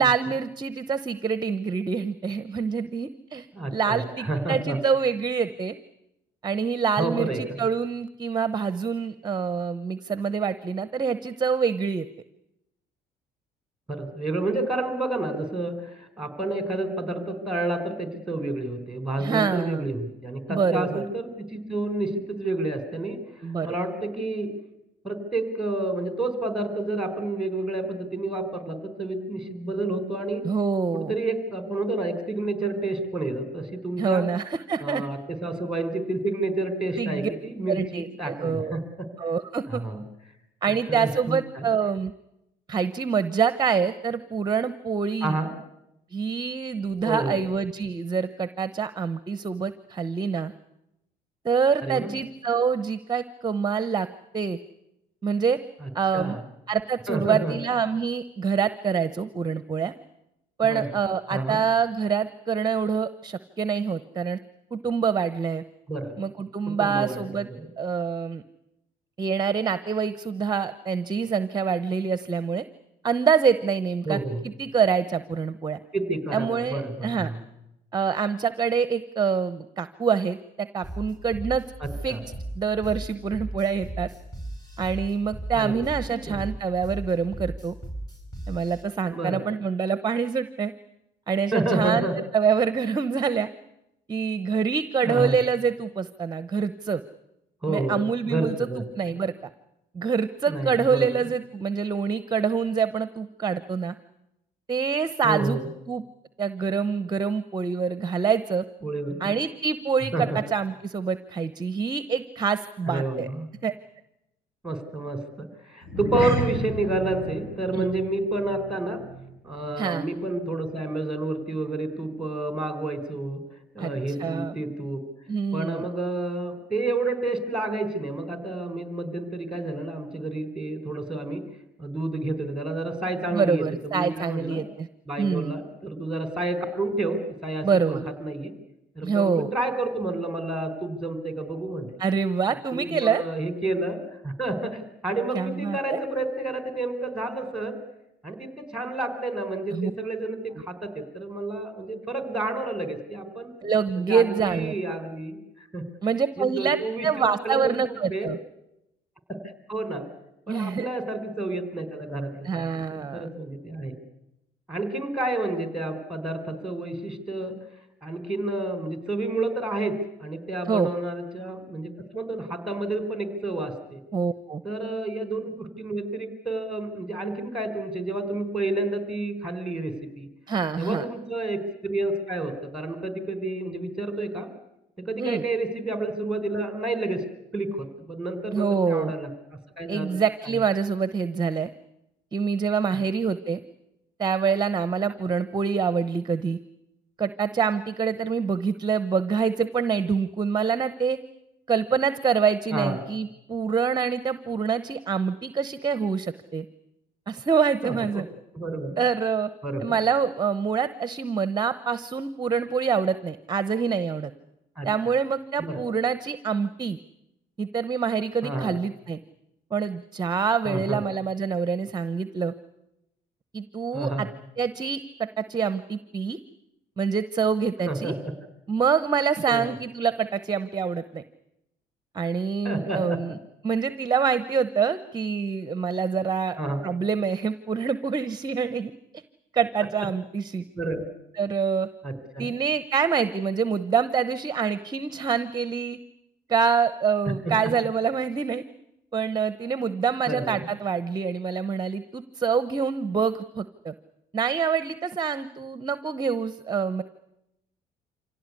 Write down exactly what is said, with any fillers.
लाल मिरची तिचा सिक्रेट इन्ग्रीडियंट आहे. म्हणजे ती अच्छा, लाल तिखटाची अच्छा. चव वेगळी येते आणि ही लाल हो, मिरची खरंय. तळून किंवा भाजून अ, मिक्सरमध्ये वाटली ना, तर ह्याची चव वेगळी येते. खरंच. वेगळं म्हणजे कारण बघा ना, जसं आपण एखादा पदार्थ तळला तर त्याची चव वेगळी होते, भाजला तर हां. वेगळी होते आणि कच्चा बरोबर. असेल तर त्याची चव निश्चितच वेगळी असते आणि मला बरोबर. वाटतं, की प्रत्येक अ, म्हणजे तोच पदार्थ जर आपण वेगवेगळ्या पद्धतीने वापरला, तर चवीत निश्चित बदल होतो आणि हो. कुठेतरी एक आपण म्हणतो ना, एक सिग्नेचर टेस्ट पण येतं. तशी तुमच्या हो ना. अ, आत्ते-सासूबाईंची ती सिग्नेचर टेस्ट आहे, की ती सिग्नेचर मिरची टेस्ट आहे. टाकणे. हो, हो. हां. तर आणि खरंच खूप त्यासोबत अ, छान. खायची मज्जा काय आहे, तर पुरणपोळी हां, हां. ही हो, हो. दुधाऐवजी जर कटाच्या आमटीसोबत खाल्ली ना, तर अरे त्याची वाह! चव जी काही कमाल लागते. म्हणजे अ, अच्छा. अर्थात सुरुवातीला आम्ही घरात करायचो पुरणपोळ्या. पण बरं. अ, हां, आता हां. घरात करणं एवढं शक्य नाही होत, कारण कुटुंब वाढलंय. बरं. मग कुटुंब वाढलंय. कुटुंबासोबत बरोबर. अ, येणारे नातेवाईकसुद्धा त्यांचीही संख्या वाढलेली असल्यामुळे अंदाज येत नाही हो, नेमका हो. किती करायच्या पुरणपोळ्या. किती करायच्या? त्यामुळे बरं, बरं. हां, हां. अ, आमच्याकडे एक अ, काकू आहेत. त्या काकूंकडनंच अच्छा. फिक्स्ड दरवर्षी पुरणपोळ्या येतात आणि मग त्या अरे आम्ही वाह! ना अशा खूप छान सुंदर. तव्यावर गरम करतो. मला तर सांगताना बरं. पण तोंडाला पाणी सुटतंय आणि अशा छान त्या तव्यावर गरम झाल्या, की घरी हां, हां. कढवलेलं जे तूप असतं ना घरचं, हो, म्हणजे हो. अमूल-बिमूलचं घरचं, तूप घरचं. नाही बरं का. घरचं नाही का? कढवलेलं बरोबर. जे तूप म्हणजे लोणी कढवून जे आपण तूप काढतो ना, ते हो, साजूक हो. तूप त्या गरम-गरम पोळीवर घालायचं पोळीवरती. आणि ती पोळी कटाच्या आमटीसोबत खायची. ही एक खास बात अरे वाह! आहे. वाह! मस्त, मस्त. तुपावरून विषय निघालाच आहे. तर हं. म्हणजे मी पण आता ना, अ, हां. मी पण थोडंसं Amazonवरती वगैरे तूप अ, मागवायचो. अ, हे अच्छा. तूप, ते तूप. पण हं. मग अ, ते एवढं टेस्ट लागायची नाही. मग आता मी मध्यंतरी काय झालं ना, आमच्या घरी ते थोडंसं आम्ही अ, दूध घेत होतो. त्याला जरा साय चांगली येते. बरोबर. तर मी साय काय चांगली म्हटलं येते. हं. बायकोला, "तर तू जरा साय काढून ठेव. ती साय अशी कोण बरोबर. खात नाहीये. तर मग मी हो. ट्राय करतो," म्हणलं, "मला तूप जमतंय का बघू," म्हटलं. अरे वाह! तर तुम्ही मी केलंत? मग हे केलं आणि मग क्या मी ते बात है! करायचा प्रयत्न केला. ते नेमकं झालं सहज आणि ते इतकं छान लागतंय ना, म्हणजे ते हो. सगळेजण ते खातात आहेत. तर मला म्हणजे फरक जाणवला लगेच, की आपण म्हणजे लगेच अगदी, जाणवतं. अगदी म्हणजे जे दो पहिल्या त्या चोवीस तेवीस रुपयाला जरी वासावरनं तूप आहे. कळतं. हो ना. पण आपल्यासारखी चव येत नाही त्याला घरातल्या सारखी. हां. खरंच म्हणजे ते आहे. आणखीन काय म्हणजे त्या पदार्थाचं वैशिष्ट्य आणखीन अ, म्हणजे चवीमुळं तर आहेच आणि त्या हो. बनवणाऱ्याच्या म्हणजे कसं म्हणतो ना, हातामध्ये पण एक चव असते. हो, हो. तर अ, या दोन गोष्टींव्यतिरिक्त अ, म्हणजे आणखीन काय तुमचे जेव्हा तुम्ही पहिल्यांदा ती खाल्ली रेसिपी, हां, तेव्हा हां. तुमचं एक्सपिरियन्स काय होतं? कारण कधी-कधी म्हणजे विचारतोय का, तर कधी हं. काही-काही रेसिपी आपल्याला सुरुवातीला नाही लगेच क्लिक होत. पण नंतर-नंतर ते हो. आवडायला लागतं. असं काय झालं? एक्झॅक्टली काय? माझ्यासोबत हेच झालंय, की मी जेव्हा माहेरी होते, त्यावेळेला ना आम्हाला पुरणपोळी आवडली कधी. कटाच्या आमटीकडे तर मी बघितलं बघायचे पण नाही ढुंकून. मला ना ते कल्पनाच करवायची नाही, हां. की पुरण आणि त्या पुरणाची आमटी कशी काय होऊ शकते? असं व्हायचं माझं. बरोबर, तर अ, बरोबर. मला अ, मुळात अशी मनापासून पुरणपोळी आवडत नाही. आजही नाही आवडत. अच्छा. त्यामुळे मग त्या बरं. पुरणाची आमटी ही तर मी माहेरी कधी हां, हां. खाल्लीच नाही. पण ज्या हां, वेळेला हां. मला माझ्या नवऱ्याने सांगितलं, की "तू हां, हां. आत्याची कटाची आमटी पी, म्हणजे चव घे त्याची. मग मला सांग, बरं. की तुला कटाची आमटी आवडत नाही." आणि अं, म्हणजे तिला माहिती होतं, की मला जरा हां, हां. प्रॉब्लेम आहे पुरणपोळीशी आणि कटाच्या आमटीशी. बरं. तर अ, अच्छा. तिने काय माहिती म्हणजे मुद्दाम त्या दिवशी आणखीन छान केली का अ, काय झालं मला माहिती नाही. पण अ, तिने मुद्दाम माझ्या बरं, बरं. ताटात वाढली आणि मला म्हणाली, "तू चव घेऊन बघ फक्त. नाही आवडली तर सांग, तू नको घेऊस." अ,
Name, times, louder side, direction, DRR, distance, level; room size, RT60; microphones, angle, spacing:
voice 1, 0.0-5.8 6.4-12.1 19.2-19.9 20.5-21.0 23.4-23.8 30.4-31.1 34.0-35.0 37.0-37.3 37.7-38.8 39.2-39.8 40.6-42.1 42.7-45.4 46.1-50.5 51.4-54.1 54.3-54.6 55.2-55.6 55.9-56.3 56.7-59.9 60.6-64.4 64.7-65.6 66.2-67.5 67.8-68.4 69.2-72.6 73.0-75.8 76.3-77.3 77.9-81.6 82.0-82.2 82.6-84.1 84.8-87.7 88.5-90.7 91.3-92.1 92.3-93.5 94.1-97.0 97.7-98.7 99.0-99.3 99.9-103.9 104.7-105.6 105.9-106.0 106.4-108.6 109.2-113.3 113.6-113.7 117.7-117.8 119.8-120.0 123.8-124.6 125.3-125.9 133.3-134.9 135.2-135.5 137.6-138.0 139.0-139.5 142.0-143.2 145.3-146.0 149.7-149.9 153.6-154.8 156.0-156.8 157.0-158.4 160.5-160.9 162.4-163.3 170.7-170.9 174.1-174.6 180.5-181.0 185.2-185.4 188.5-189.1 189.9-191.7 192.3-193.6 194.2-196.6 197.2-201.2 201.7-206.6 207.3-208.2 209.0-209.5 209.8-214.3 214.8-217.0 217.6-219.2 219.7-222.5 223.5-224.3 224.6-226.4 227.0-228.1 228.7-231.2 232.1-233.4 233.6-239.2 239.5-240.6 241.4-241.9 242.4-246.0 246.5-248.6 249.1-253.9 254.3-257.0, right 6 dB, 25° right, 13 dB, 0.8 m, -26 dB
voice 2, 3.5-4.8 7.0-7.7 13.9-23.2 23.6-24.5 25.0-30.4 30.9-34.3 34.8-39.1 39.7-40.0 40.6-41.7 45.2-45.5 47.0-47.4 51.8-52.1 55.8-56.4 57.1-57.6 60.6-60.9 61.3-61.6 65.9-66.1 66.7-67.7 74.0-74.4 75.9-77.4 81.8-82.2 85.5-86.4 89.1-89.5 91.5-92.1 95.0-95.4 97.6-98.8 100.5-101.2 105.2-105.6 108.8-109.3 110.1-110.4 112.8-113.5 114.6-119.0 119.4-123.4 123.7-125.0 125.5-131.4 131.8-134.6 135.1-138.5 139.0-142.0 142.7-147.8 148.2-153.5 153.9-155.8 156.4-158.3 159.3-159.4 159.7-160.0 160.5-164.0 164.7-167.6 168.0-174.0 174.6-180.3 180.8-184.5 185.0-187.2 187.5-189.3 189.8-190.2 190.4-190.5 202.7-203.0 207.8-208.2 208.5-209.0 209.6-209.8 214.8-214.9 215.6-215.8 218.4-218.7 220.6-221.0 223.9-224.3 227.9-228.3 229.5-229.7 232.6-233.2 236.6-236.8 240.7-241.0 242.0-242.5 247.4-247.5 250.3-250.6, right 2 dB, 5° right, 8 dB, 4.2 m, -30 dB
sound 1, 80.8-88.8, right 1 dB, 25° left, 6.2 m, -36 dB
sound 2, 115.8-120.5 120.7-121.0 121.5-121.6, right 1 dB, 60° left, 3.0 m, -33 dB
26.0 x 17.0 x 9.7 m, 0.87 s
cardioid pair, 110°, 17 cm